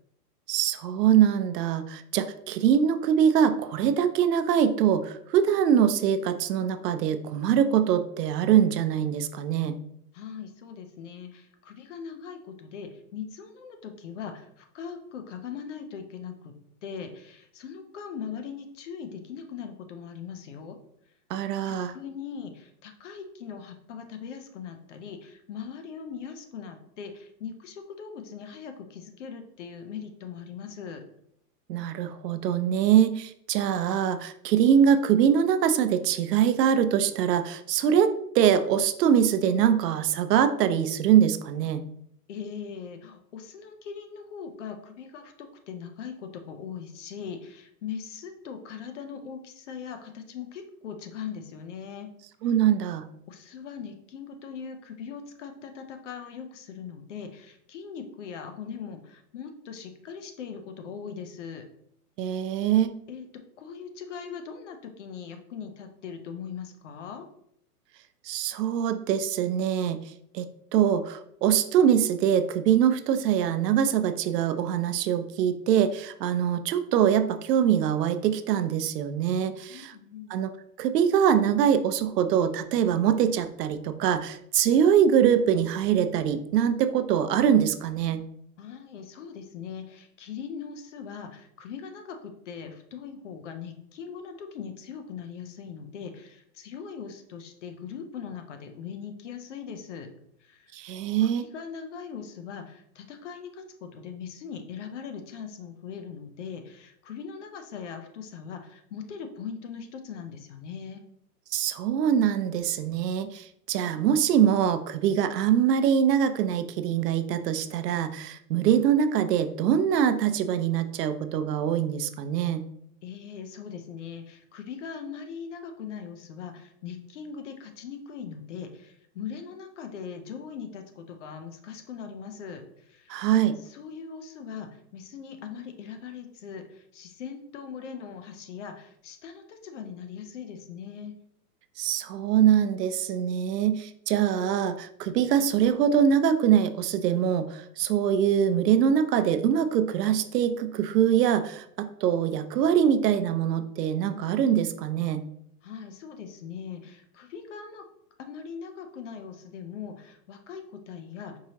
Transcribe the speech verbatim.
そうなんだ。じゃあ、キリンの首がこれだけ長いと、普段の生活の中で困ることってあるんじゃないんですかね。はい、そうですね。首が長いことで、水を飲むときは深くかがまないといけなくって、その間、周りに注意できなくなることもありますよ。あら、逆に、高い木の葉っぱが食べやすくなったり、周りを見やすくなって、肉食動物に早く気づけるっていうメリットもあります。なるほどね。じゃあ、キリンが首の長さで違いがあるとしたら、それってオスとメスでなんか差があったりするんですかね。ええ、オスのキリンの方が首が太くて長いことが多いし、メスと体の大きさや形も結構違うんですよね。そうなんだ。オスはネッキングという首を使った戦いをよくするので、筋肉や骨ももっとしっかりしていることが多いです。へえ。えっと、こういう違いはどんな時に役に立っていると思いますか？そうですね。えっと、オスとメスで首の太さや長さが違うお話を聞いて、あの、ちょっとやっぱ興味が湧いてきたんですよね。うんうん。あの、首が長いオスほど、例えばモテちゃったりとか、強いグループに入れたりなんてことあるんですかね？はい、そうですね。キリンのオスは首が長くて太い方がネッキングの時に強くなりやすいので、強いオスとしてグループの中で上に行きやすいです。へえ、首が長いオスは戦いに勝つことでメスに選ばれるチャンスも増えるので、首の長さや太さはモテるポイントの一つなんですよね。そうなんですね。じゃあ、もしも首があんまり長くないキリンがいたとしたら、群れの中でどんな立場になっちゃうことが多いんですかね？ええ、そうですね。首があまり長くないオスはネッキングで勝ちにくいので、群れの中で上位に立つことが難しくなります。はい。そういうオスはメスにあまり選ばれず、自然と群れの端や下の立場になりやすいですね。そうなんですね。じゃあ、首がそれほど長くないオスでも、そういう群れの中でうまく暮らしていく工夫や、あと役割みたいなものってなんかあるんですかね？はい、そうですね。首があまあまり長くないオスでも、若い個体や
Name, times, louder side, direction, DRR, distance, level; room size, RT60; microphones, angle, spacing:
voice 1, 0.5-9.8 21.3-21.9 31.7-41.9 52.4-53.1 62.2-62.9 68.2-70.0 70.3-79.9 80.3-80.5 80.8-88.2 100.7-101.5 111.5-122.6 133.1-133.5 141.8-155.2, right 9 dB, 85° right, 11 dB, 0.6 m, -23 dB
voice 2, 10.1-16.5 16.8-20.8 21.6-31.0 42.3-52.1 53.3-61.6 63.1-63.3 63.6-67.3 79.7-80.5 88.6-100.1 100.4-100.7 101.2-111.0 123.0-133.2 133.6-141.1 155.6-157.9 158.2-161.4, left 7 dB, 50° left, 7 dB, 0.6 m, -40 dB
4.7 x 2.8 x 2.8 m, 0.72 s
supercardioid pair, 165°, 47 cm